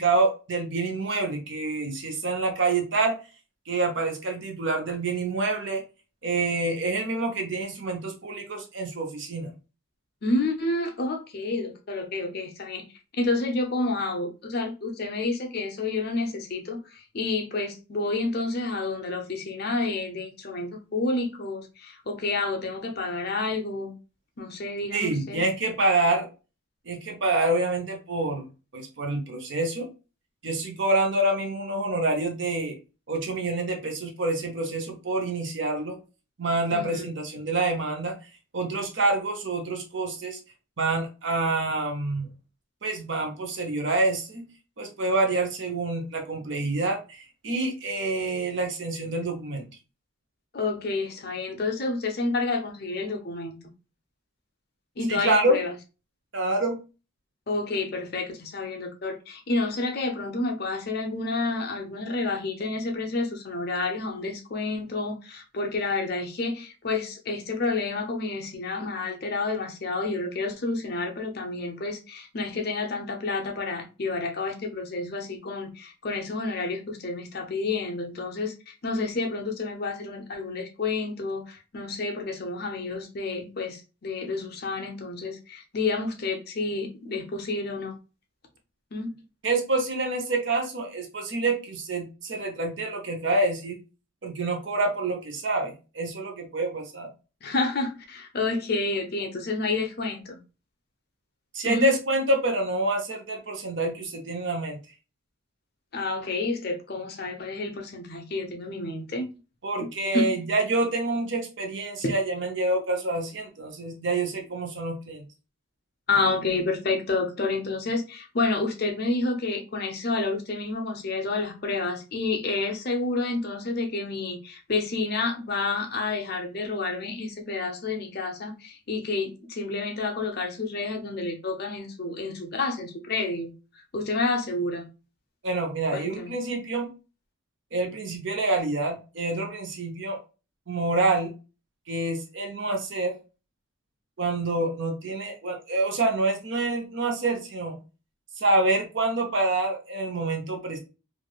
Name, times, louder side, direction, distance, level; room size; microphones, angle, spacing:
voice 1, 0.0-3.2 3.7-5.8 6.2-9.5 24.9-26.3 26.9-28.5 28.7-29.9 30.4-32.8 33.1-36.0 36.4-38.2 38.5-40.4 40.8-42.3 42.8-44.5 44.8-49.6 55.1-55.6 56.3-56.8 89.4-93.8 94.2-97.1 101.5-104.8 109.6-115.2 135.4-136.9 137.7-140.2 140.7-141.3 141.9-143.2 144.2-147.8 148.4-150.8, right 2 dB, 60° right, 0.7 m, -27 dB
voice 2, 10.2-12.8 13.1-23.9 24.4-25.4 36.7-37.0 50.5-53.6 55.0-55.7 57.5-88.0 88.9-89.2 97.4-100.4 101.6-101.9 105.9-109.3 109.8-109.9 110.1-110.4 112.0-112.1 116.1-133.5 133.9-134.9 135.9-136.3, left 3 dB, 50° left, 0.6 m, -29 dB
3.2 x 2.4 x 2.2 m
head